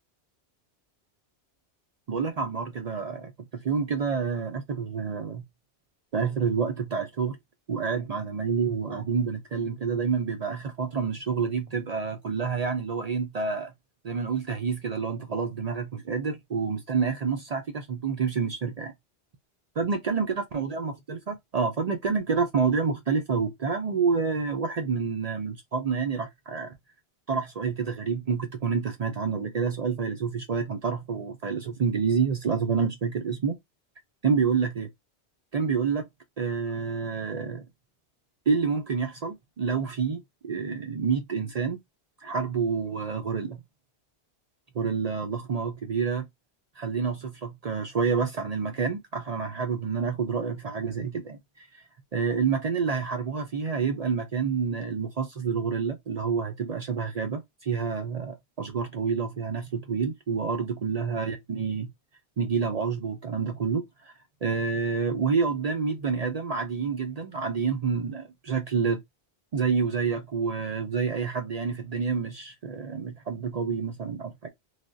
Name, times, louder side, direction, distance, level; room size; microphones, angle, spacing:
voice 1, 2.1-5.4 6.1-7.4 7.7-13.7 14.0-18.9 19.8-26.7 27.3-33.6 34.2-34.9 35.5-36.1 36.4-37.6 38.5-41.8 42.2-43.6 44.7-46.3 46.8-51.8 52.1-61.9 62.4-64.1 64.4-69.0 69.5-74.5, right 5 dB, 50° right, 0.5 m, -28 dB
3.2 x 2.3 x 2.5 m
omnidirectional pair, 1.1 m